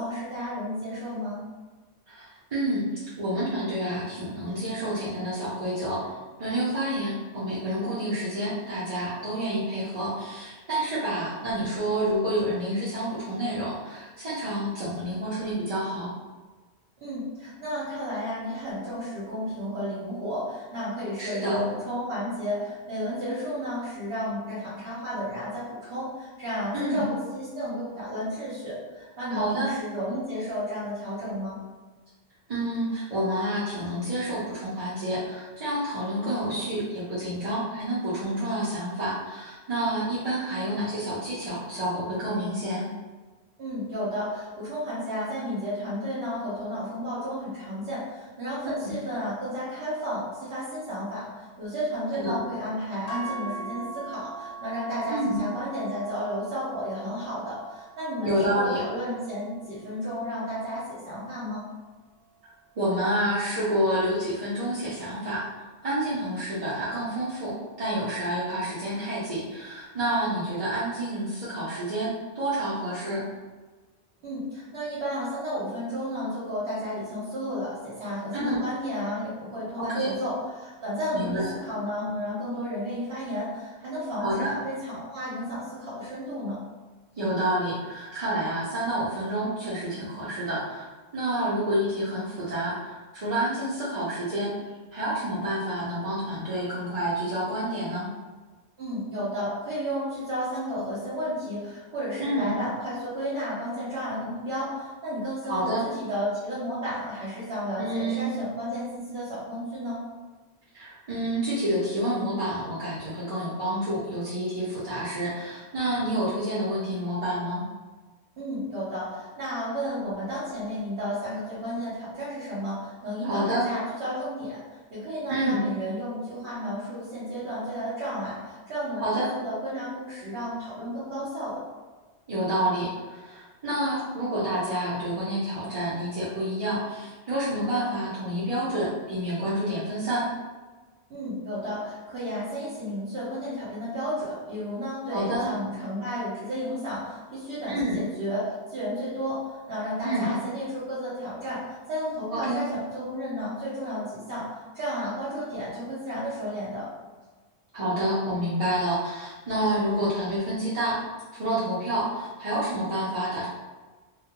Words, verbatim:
老师大家能接受吗？嗯，那看来呀，你很重视公平和灵活，那可以设一个补充环节，每轮结束呢是让正想插话的人啊再补充，这样啊既照顾积极性又不打乱秩序。那你们平好的，时容易接受这样的调整吗？嗯，有的补充环节啊，在敏捷团队呢和头脑风暴中很常见，能让氛气氛啊更加开放，激发新想法。有些团队呢会安排安静的时间思考，那让大家写下观点再交流，效果也很好的。那你们试过有道理。讨论前几分钟让大家写想法吗？我们啊试过留几分钟写想法，安静同时表达更丰富，但有时啊又怕时间太紧。那你觉得安静思考时间多长合适？嗯，那一般啊，三到五分钟呢，就够大家理清思路了，写下核心的嗯观点啊，也不会拖慢节，OK，奏。短暂的独明白。立思考呢，能让更多人愿意发言，还能防好的。止啊被强化影响思考的深度呢。有道理，看来啊，三到五分钟确实挺合适的。那如果议题很复杂，除了安静思考时间，还有什么办法能帮团队更快聚焦观点呢？嗯，有的可以用聚焦三个核心问题，或者是白嗯，板快速归纳关键障碍和目标。那你更希望有好的。具体的提问模板，还是想了解筛嗯选关键信息的小工具呢？嗯，具体的提问模板我感觉会更有帮助，尤其议题复杂时。那你有推荐的问题模板吗？嗯，有的。那问我们当前面临的三个最关键的挑战是什么，能引导大好的。家聚焦重点。也可以呢，让嗯，每人用一句话描述现阶段最大的障碍，这样能好的，快速的归纳共识，让讨论更高效的。有道理。那如果大家对关键挑战理解不一样，有什么办法统一标准，避免关注点分散？嗯，有的，可以啊，先一起明确关键挑战的标准，比如呢，好的。对项目成败有直接影响，必须短期解嗯决，资源最多。那让大家嗯先列出各自的挑战，再用投票，OK。筛选最后任呢最重要的几项，这样啊，关注点就会自然的收敛的。好的，我明白了。那如果团队分歧大，除了投票，还有什么办法打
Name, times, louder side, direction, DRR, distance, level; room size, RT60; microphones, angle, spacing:
voice 1, 0.0-1.4 17.0-31.6 43.6-61.6 74.2-86.6 98.8-110.0 118.4-131.6 141.1-156.9, equal, 65° right, -9 dB, 0.9 m, -32 dB
voice 2, 2.1-16.1 21.2-21.7 26.7-27.0 29.3-29.7 32.5-42.9 48.8-48.9 52.1-52.4 55.1-55.4 58.2-58.8 62.8-65.4 65.8-73.2 78.3-78.6 79.8-80.2 81.1-81.5 84.2-84.5 87.2-90.9 91.1-98.1 102.2-102.5 105.5-105.8 107.8-108.3 110.7-117.6 123.2-123.7 125.3-125.7 129.0-129.3 132.3-140.3 145.1-145.5 147.7-148.0 150.0-150.3 152.3-152.6 157.7-161.0 161.3-163.5, right 1 dB, 45° right, -10 dB, 0.5 m, -28 dB
sound 1, 53.1-61.3, right 3 dB, 45° left, 0.7 m, -42 dB
2.3 x 2.1 x 2.8 m, 1.3 s
omnidirectional pair, 1.1 m